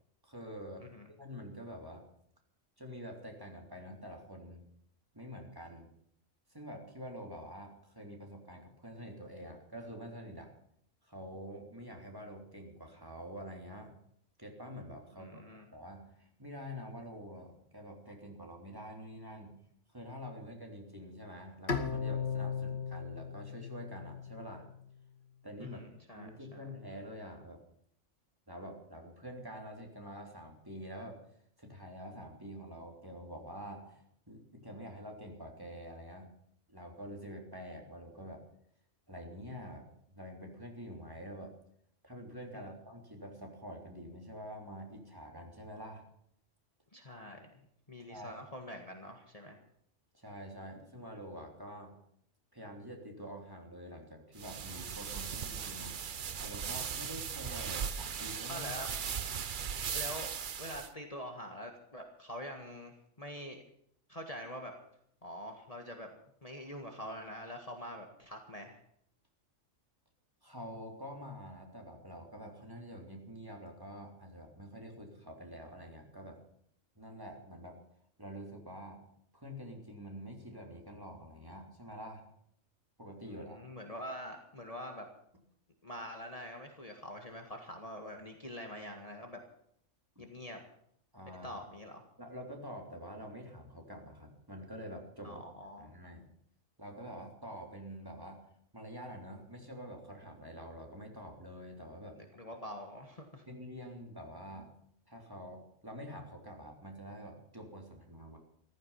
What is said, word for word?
คืออือหือเพื่อนมันก็แบบว่าจะมีแบบแตกต่างกันไปนะแต่ละคนไม่เหมือนกันซึ่งแบบที่ว่าโลแบบว่าเคยมีประสบการณ์กับเพื่อนสนิทตัวเองอะก็คือเพื่อนสนิทอะเขาไม่อยากให้ว่าโลเก่งกว่าเขาอะไรเงี้ยเก็ตป้าเหมือนแบบเขาอืก็บอกมว่าไม่ได้นะว่าโลอะแกแบบแกเก่งกว่าเราไม่ได้นู่นนี่นั่นคือถ้าเราเป็นเพื่อนกันจริงๆใช่ไหมเราก็ควรที่จะสนับสนุนกันแล้วก็ช่วยๆกันอะใช่ปะล่ะแต่นี่แบบอือหือใช่ไม่ใช่ใช่เพื่อนแท้เลยอะแบบ เราแบบเราเป็นเพื่อนกันเราสนิทกันมาสามปีแล้วแบบสุดท้ายแล้วสามปีของเราแกมาบอกว่าแกไม่อยากให้เราเก่งกว่าแกอะไรเงี้ยเราก็รู้สึกแปลกๆว่าเราก็แบบอะไรเนี่ยเรายังเป็นเพื่อนกันอยู่ไหมเราแบบถ้าเป็นเพื่อนกันเราต้องคิดแบบซัพพอร์ตกันดีไม่ใช่ว่ามาอิจฉากันใช่ไหมล่ะใช่มีรีซอสก็คนแบ่งกันเนาะใช่ไหมใช่ใช่ซึ่งวาโลอ่ะก็พยายามที่จะตีตัวออกห่างเลยหลังจากที่แบบมีคนคนที่ไม่ดีเราก็ไม่ได้แคร์สามปีก็ไม่ได้ ก็แล้วแล้วเวลาตีตัวออกห่างแล้วแบบเขายังไม่เข้าใจว่าแบบอ๋อเราจะแบบไม่ยุ่งกับเขาแล้วนะแล้วเขามาแบบทักไหมเขาก็มานะแต่แบบเราก็แบบค่อนข้างที่จะเงียบๆแล้วก็อาจจะแบบไม่ค่อยได้คุยกับเขาไปแล้วอะไรเงี้ยก็แบบนั่นแหละเหมือนแบบเรารู้สึกว่าเพื่อนกันจริงๆมันไม่คิดแบบนี้กันหรอกอะไรเงี้ยใช่ไหมล่ะปกติอืมอยู่แล้วเหมือนว่าเหมือนว่าแบบมาแล้วนายก็ไม่คุยกับเขาใช่ไหมเขาถามว่าวันนี้กินอะไรมายังนายก็แบบเงียบอ่ๆไม่ตอบานี้เหรอเราเราก็ตอบแต่ว่าเราไม่ถามเขากลับนะครับมันก็เลยแบบจบอ๋แบบอง่ายๆเราก็แบบว่าตอบเป็นแบบว่ามารยาทอะเนอะไม่ใช่ว่าแบบเขาถามอะไรเราเราก็ไม่ตอบเลยแต่ว่าแบบ นึกนึกว่าเบา เลี่ยงๆแบบว่าถ้าเขาเราไม่ถามเขากลับอ่ะมันจะได้แบบจบบทสนทนาหมด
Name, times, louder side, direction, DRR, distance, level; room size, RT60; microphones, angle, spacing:
voice 1, 0.2-0.8 1.2-2.0 2.8-4.6 5.1-5.9 6.5-10.5 11.0-13.9 14.4-15.4 15.7-19.6 19.9-24.7 25.4-25.8 26.2-27.6 28.5-31.2 31.6-36.3 36.7-38.4 39.1-41.5 42.0-46.1 48.1-48.4 50.1-51.9 52.5-56.0 56.4-58.7 70.4-76.4 77.0-77.8 78.2-79.0 79.3-82.3 83.0-83.6 90.2-90.3 91.1-91.6 92.2-95.4 95.8-96.3 96.8-98.4 98.7-102.2 103.5-104.7 105.1-108.4, equal, 15° right, 1 dB, 3.5 m, -47 dB
voice 2, 15.2-15.7 25.6-26.7 42.5-42.6 46.9-49.6 58.5-58.9 59.9-60.3 60.6-63.6 64.1-64.7 65.2-66.1 66.4-68.8 83.3-85.1 85.8-89.4 90.2-90.6 91.4-92.0 95.2-95.9 102.1-103.4, equal, 30° left, 2 dB, 1.8 m, -45 dB
Bowed string instrument, 21.7-24.9, left 6 dB, 60° left, 1.8 m, -37 dB
sound 1, 54.4-60.9, right 7 dB, 45° right, 0.8 m, -38 dB
15.0 x 15.0 x 5.8 m, 0.68 s
omnidirectional pair, 1.3 m